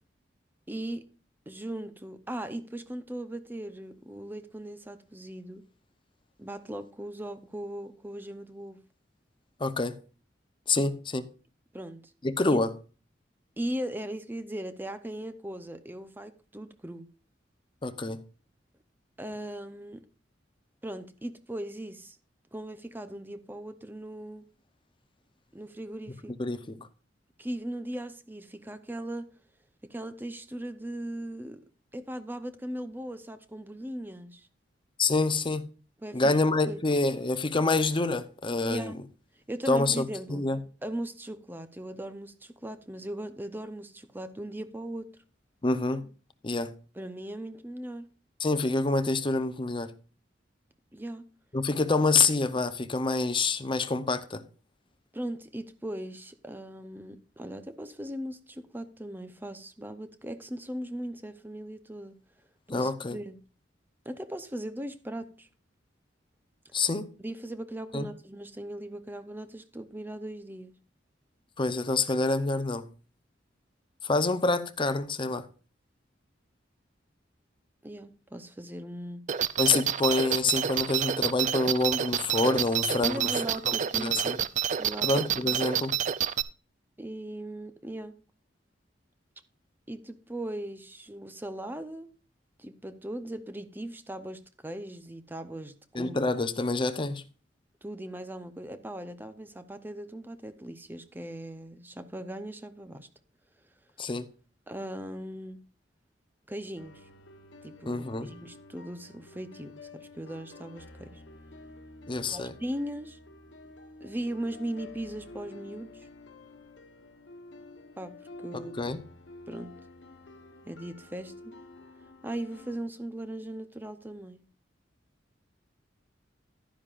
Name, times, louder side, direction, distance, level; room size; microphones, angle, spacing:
voice 1, 0.7-1.1 1.5-5.6 6.4-8.8 10.8-10.9 11.7-12.1 12.5-12.6 13.6-17.1 19.2-20.0 20.8-22.2 22.5-24.5 25.5-26.3 27.4-29.3 29.8-31.6 31.9-34.5 36.0-36.4 36.7-36.8 38.6-39.0 39.5-40.5 40.8-45.2 47.0-48.1 50.9-51.3 55.1-62.2 62.7-63.4 64.0-65.5 67.2-70.7 77.8-79.3 83.0-84.2 84.8-85.6 87.0-88.2 89.9-92.1 92.6-96.3 97.8-103.1 104.7-105.6 106.5-107.1 107.6-111.2 112.3-113.2 114.0-116.1 118.0-118.8 119.5-119.8 120.6-121.6 122.2-124.4, right 1 dB, 10° right, 0.7 m, -38 dB
voice 2, 9.6-10.0 10.7-11.2 12.2-12.7 17.8-18.2 26.4-26.9 35.0-35.7 36.1-38.9 39.7-40.6 45.6-46.1 46.4-46.7 48.4-49.9 51.5-54.4 62.7-63.2 66.7-67.1 67.9-68.1 71.6-72.9 74.0-75.5 79.6-83.4 83.7-84.4 85.0-86.0 95.9-97.2 104.0-104.3 107.9-108.3 112.1-112.6 118.5-119.0, left 3 dB, 25° left, 0.7 m, -27 dB
sound 1, 79.3-86.4, right 9 dB, 40° right, 0.4 m, -28 dB
sound 2, 106.8-122.8, left 2 dB, 80° left, 1.2 m, -49 dB
11.5 x 10.0 x 2.5 m
head